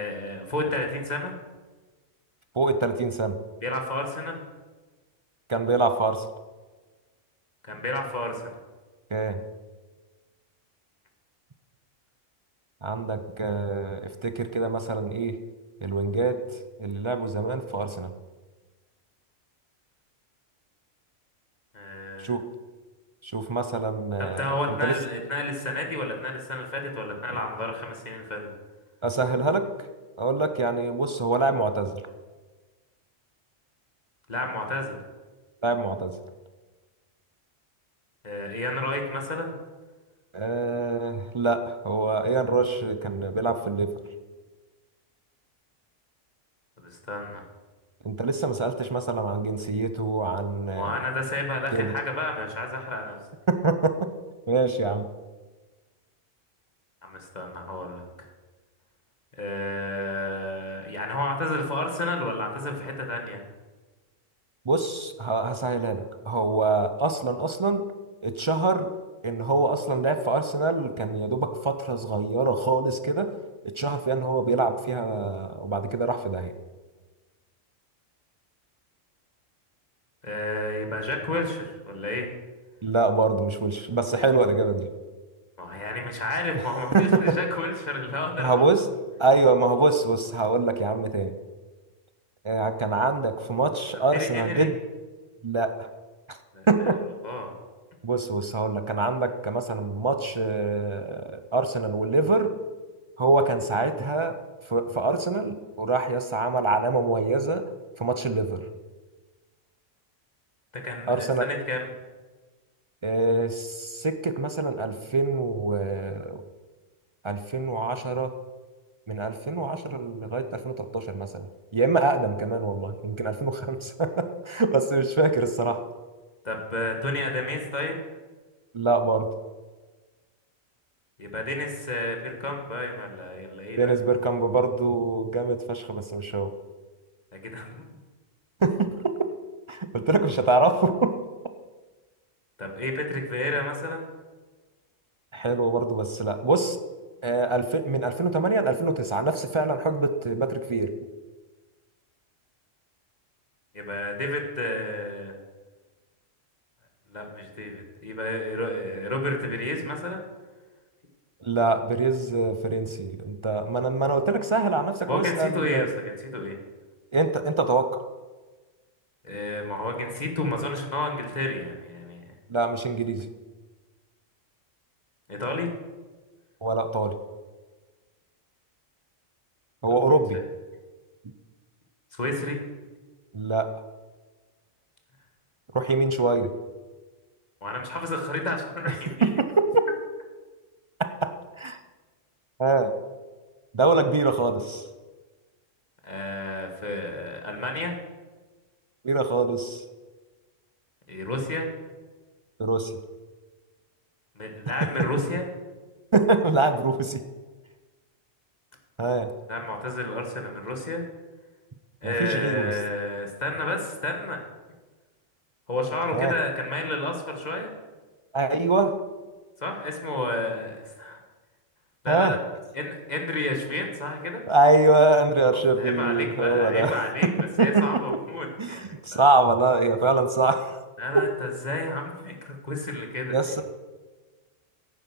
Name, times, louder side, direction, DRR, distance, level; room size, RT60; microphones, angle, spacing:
voice 1, 0.0-1.3 3.6-4.4 7.7-8.6 21.7-22.4 24.2-28.4 34.3-35.0 38.2-39.5 46.8-47.5 50.7-53.2 57.0-58.0 59.4-63.4 65.5-65.6 80.2-82.3 85.6-88.6 94.1-94.7 96.5-96.9 97.2-97.5 110.7-111.9 126.4-128.0 131.2-134.0 137.5-137.9 142.6-144.0 153.7-155.3 157.1-160.2 165.1-166.6 169.2-172.2 175.3-175.7 182.1-182.6 187.6-189.3 196.0-198.0 201.1-201.7 204.4-205.5 209.5-211.0 212.0-214.4 215.7-217.7 219.6-221.2 222.0-222.4 222.7-224.4 225.5-227.3 227.6-229.2 231.0-233.6, left 1 dB, 35° left, 3 dB, 1.7 m, -31 dB
voice 2, 2.6-3.4 5.5-6.2 9.1-9.4 12.8-15.4 15.8-16.4 16.8-18.1 22.2-22.4 23.2-24.4 24.8-24.9 29.0-29.6 30.2-31.9 35.6-36.1 40.3-43.9 48.0-51.0 51.7-51.9 53.5-54.1 54.5-55.0 64.7-67.8 68.2-68.9 69.2-73.3 73.8-76.5 82.8-84.9 86.9-87.4 88.4-88.8 89.2-91.3 92.4-94.7 95.4-95.9 96.3-96.4 96.7-97.0 98.0-102.5 103.2-104.4 104.7-107.6 108.0-108.6 111.1-111.5 113.0-116.4 117.2-118.3 119.1-121.5 121.7-125.8 128.7-129.3 133.8-136.5 138.6-139.1 139.7-141.1 145.3-146.8 147.2-150.9 161.4-165.9 167.1-168.0 172.5-173.3 176.6-177.1 179.8-180.4 183.3-183.7 185.7-186.5 189.2-189.9 191.0-191.8 192.6-192.9 193.7-194.8 199.0-199.8 202.6-202.9 205.0-205.1 206.1-207.2 209.0-209.3 212.0-212.7 216.1-216.3 218.3-218.9 222.1-222.3 224.5-226.9 227.6-228.0 228.6-230.8 233.3-233.6, right 3 dB, 40° right, 9 dB, 0.4 m, -24 dB
9.8 x 9.1 x 6.1 m, 1.3 s
omnidirectional pair, 1.3 m